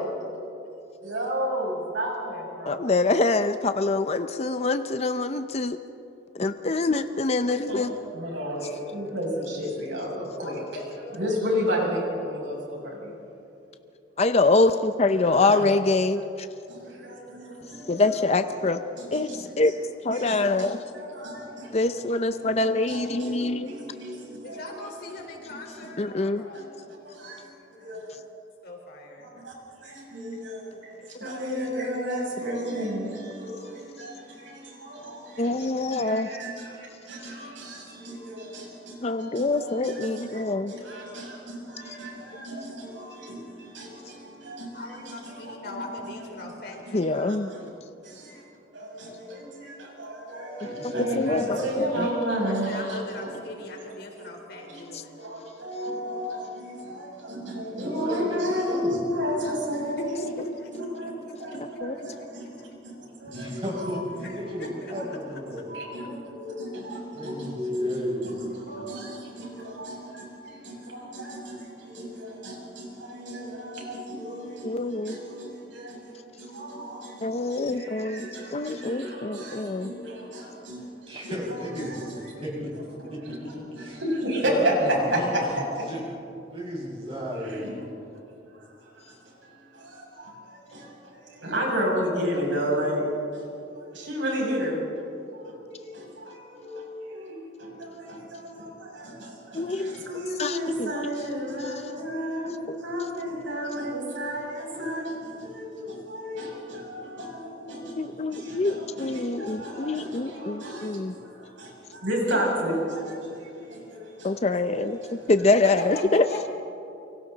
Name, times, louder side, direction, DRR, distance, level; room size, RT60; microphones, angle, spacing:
voice 1, 1.0-2.9 7.4-7.8 8.1-10.6 11.1-13.1 15.1-15.6 16.7-18.7 19.0-19.8 20.1-24.9 25.5-25.9 26.5-26.6 27.0-27.5 27.8-28.2 29.4-45.8 46.4-46.5 47.1-47.7 48.0-48.4 48.7-53.3 54.2-54.3 54.7-54.8 55.2-60.2 60.7-62.4 63.0-64.6 65.0-65.1 65.7-82.1 82.7-83.4 83.7-85.5 85.8-85.9 87.4-87.7 88.5-114.3 114.7-115.3, equal, 80° right, -2 dB, 6.9 m, -33 dB
voice 2, 2.7-5.8 6.3-7.9 14.2-16.5 17.9-18.8 19.1-19.3 19.6-19.7 20.0-20.8 21.7-23.7 26.0-26.4 35.4-36.3 39.0-40.7 46.9-47.5 50.8-52.1 61.8-62.0 74.6-75.2 77.2-78.3 78.5-79.9 99.5-100.0 100.4-100.9 102.7-102.8 108.0-111.1 114.2-116.3, left 3 dB, 35° left, 9 dB, 0.5 m, -25 dB
voice 3, 10.4-11.6 24.4-26.8 27.3-27.9 28.6-29.3 44.7-47.4 52.4-55.2 59.8-60.7 61.0-62.8 64.2-65.7 68.7-69.1 81.3-81.4 82.4-82.6 83.3-83.9 98.5-99.3 115.6-116.5, left 2 dB, 55° left, 1 dB, 4.2 m, -41 dB
voice 4, 50.7-51.8 57.8-59.0 63.3-65.7 67.1-69.0 81.1-82.1 82.4-82.5 83.1-83.2 83.5-84.0 84.4-86.0 86.5-88.0, equal, 30° right, -4 dB, 6.1 m, -35 dB
29.0 x 24.5 x 4.0 m, 2.8 s
head